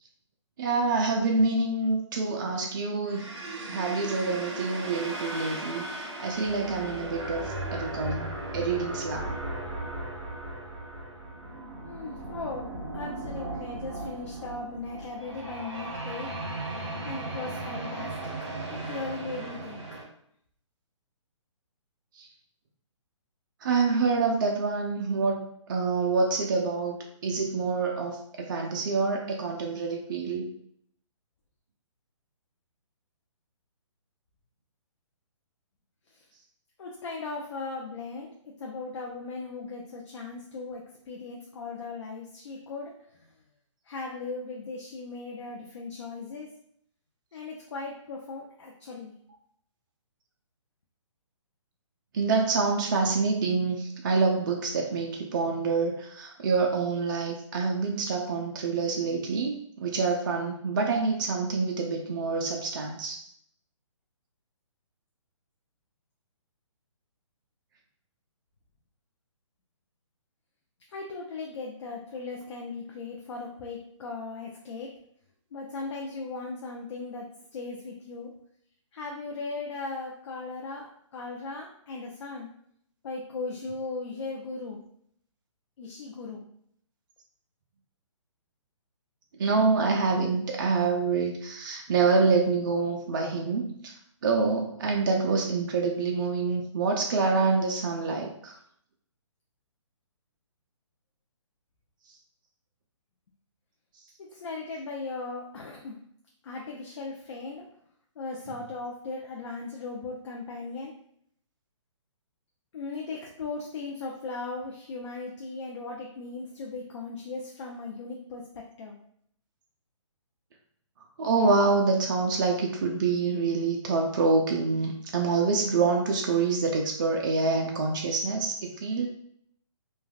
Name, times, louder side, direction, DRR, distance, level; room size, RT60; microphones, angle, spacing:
voice 1, 0.6-3.2 3.7-5.9 6.2-8.3 8.5-9.3 23.6-27.0 27.2-30.5 52.1-63.2 89.4-93.6 94.2-98.5 121.2-129.1, right 4 dB, 40° right, 0 dB, 0.3 m, -26 dB
sound 1, 3.1-20.0, right 2 dB, 60° right, 1.2 m, -37 dB
voice 2, 11.8-16.4 17.0-18.3 18.7-19.8 36.8-43.0 43.9-46.5 47.3-49.1 70.9-74.9 75.5-78.3 78.9-82.5 83.0-84.8 85.8-86.4 104.3-106.0 106.4-107.7 108.2-110.9 112.7-119.0, left 3 dB, 65° left, -1 dB, 0.5 m, -38 dB
3.2 x 2.2 x 2.3 m, 0.67 s
hypercardioid pair, 165°, 16 cm